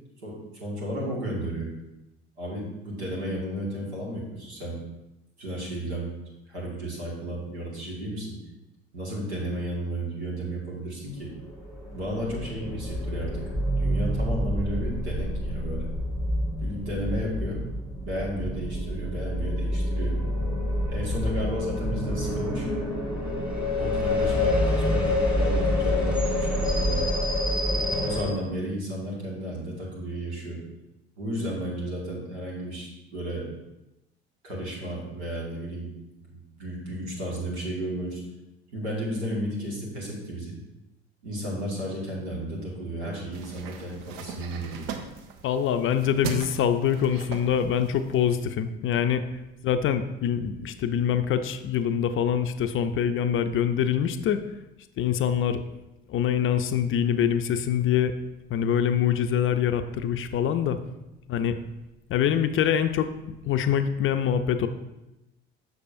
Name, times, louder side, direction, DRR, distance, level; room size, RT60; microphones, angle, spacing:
voice 1, 0.2-1.7 2.4-4.8 5.4-6.1 6.5-8.3 8.9-11.3 11.9-13.5 13.8-15.9 16.6-17.6 18.0-20.2 20.9-22.7 23.8-27.1 28.0-30.6 31.2-33.5 34.4-35.9 36.2-38.2 38.7-40.5 41.2-44.9, equal, 80° right, -4 dB, 1.8 m, -33 dB
sound 1, 11.4-28.3, left 1 dB, 5° right, 1.7 m, -27 dB
sound 2, 43.3-48.5, right 7 dB, 65° right, 0.7 m, -38 dB
voice 2, 45.4-49.2 49.6-54.4 55.0-55.6 56.1-58.1 58.5-60.8 61.3-61.6 62.1-63.1 63.4-64.7, left 9 dB, 40° left, 9 dB, 0.5 m, -24 dB
6.7 x 6.4 x 2.6 m, 0.96 s
figure-of-eight pair, 55°, 33 cm